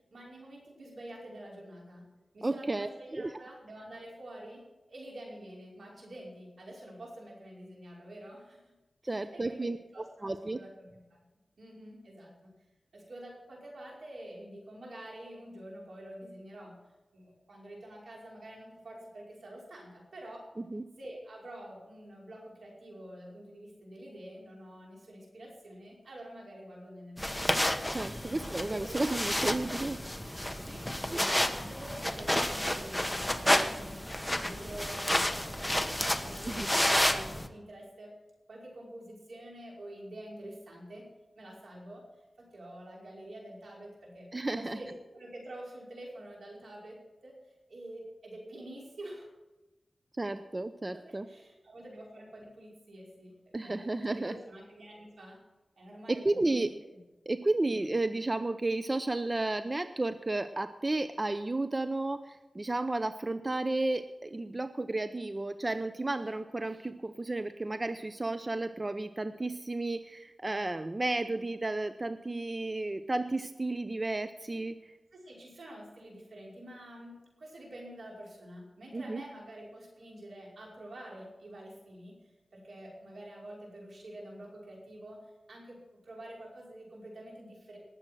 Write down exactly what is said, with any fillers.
Ma nei momenti più sbagliati della giornata. Mi sono appena Okay. svegliata, devo andare fuori e l'idea mi viene: "Ma accidenti, adesso non posso mettermi a disegnarlo, vero?" Certo, E e quindi quindi ti lo lo scrivo da annoti. qualche parte. Mh-mh, esatto. Lo scrivo da qualche parte e mi dico: "Magari un giorno poi lo disegnerò." Mhmm, quando ritorno a casa magari non per forza perché sarò stanca, però Mh-mh. se avrò un blocco creativo dal punto di vista delle idee, non ho nessuna ispirazione, allora magari guardo delle notizie. Certo, questo vabbè, questa cosa è molto utile. Sì, anche perché poi dopo magari leggo un libro, qualcosa Mh-mh. su su Pinterest, qualche composizione o idea interessante, me la salvo. Infatti ho la galleria del tablet perché trasferisco quello che trovo sul telefono dal tablet e ed è pienissimo. Certo, A volte certo. a volte devo fare un po' di pulizie, sì, perché certe cose sono anche di anni fa. È E normale che quindi poi e quindi, ehm, diciamo che i social network a te aiutano, diciamo, ad affrontare il blocco creativo, cioè non ti mandano ancora in più confusione perché magari sui social trovi tantissimi, ehm, metodi, ta tanti tanti stili diversi. Sì, sì, ci sono stili differenti, ma, mhmm, questo dipende dalla persona. Mentre a Mh-mh. me magari può spingere a provare i vari stili, perché magari a volte per uscire da un blocco creativo anche p provare qualcosa di completamente differe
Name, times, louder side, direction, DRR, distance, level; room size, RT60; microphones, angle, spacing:
voice 1, 0.1-2.1 2.3-4.6 4.9-8.7 9.0-11.0 11.6-12.5 12.9-16.8 17.1-20.4 21.0-27.6 28.3-29.1 30.6-31.3 31.6-34.0 34.4-38.1 38.5-41.0 41.4-42.0 42.4-49.3 50.9-55.4 55.8-56.6 57.7-57.8 75.1-85.2 85.5-85.8 86.0-87.8, right 1 dB, 80° right, -3 dB, 5.3 m, -47 dB
voice 2, 2.4-2.9 3.2-3.3 9.0-9.8 10.2-10.6 20.7-20.9 27.9-30.0 31.1-31.3 36.4-36.7 44.3-44.8 50.2-51.3 53.5-54.3 56.1-56.7 57.3-74.8 78.9-79.2, right 2 dB, 30° right, 10 dB, 0.6 m, -32 dB
sound 1, 27.2-37.5, left 1 dB, 10° left, 1.1 m, -30 dB
19.5 x 7.6 x 6.1 m, 1.1 s
wide cardioid pair, 75°, 0 cm